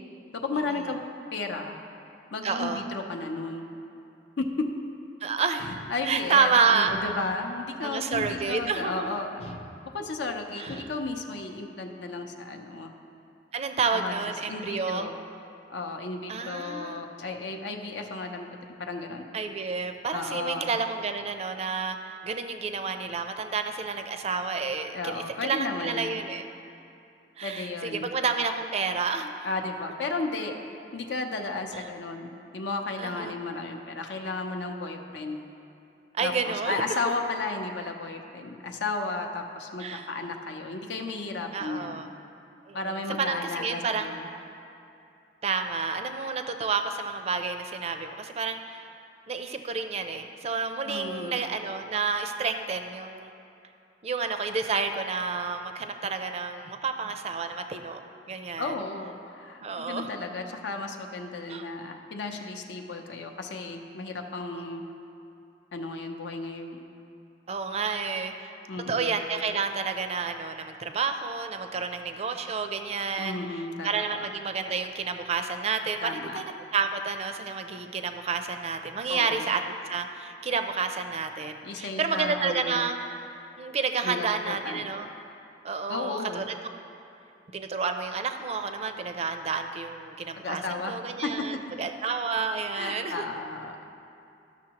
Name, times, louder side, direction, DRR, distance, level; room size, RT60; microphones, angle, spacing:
voice 1, 0.3-1.0 1.3-1.8 2.3-3.7 4.4-4.5 5.9-9.4 9.9-12.9 13.9-14.1 14.5-15.2 15.7-19.3 20.1-20.7 24.9-26.2 27.4-28.1 29.4-30.6 30.9-35.4 36.2-42.0 42.7-44.3 50.8-51.4 58.6-64.8 65.7-66.8 68.7-69.1 73.2-74.2 76.0-76.4 79.1-79.5 81.6-82.8 84.0-84.9 85.9-86.4 90.4-90.9 91.2-91.3 92.7-93.8, left 3 dB, 80° left, 4 dB, 0.6 m, -34 dB
voice 2, 2.4-2.8 5.2-5.7 6.0-7.0 7.8-9.2 10.6-10.8 13.5-15.1 16.3-17.0 19.3-26.5 27.4-29.3 31.7-31.8 33.0-33.4 36.1-36.8 39.8-40.1 41.5-42.1 42.7-42.8 43.2-44.2 45.4-48.9 49.3-53.3 54.0-58.0 58.3-58.7 59.6-60.2 61.5-61.6 67.5-68.5 68.9-73.3 73.8-79.6 79.9-83.0 83.6-85.1 85.6-86.5 87.5-93.3, right 5 dB, 35° right, 7 dB, 0.4 m, -30 dB
sound 1, 5.6-6.4 6.8-7.6 8.1-8.9 9.4-10.2 10.7-11.3, left 1 dB, 35° left, 0.5 m, -44 dB
13.0 x 6.2 x 2.9 m, 2.7 s
head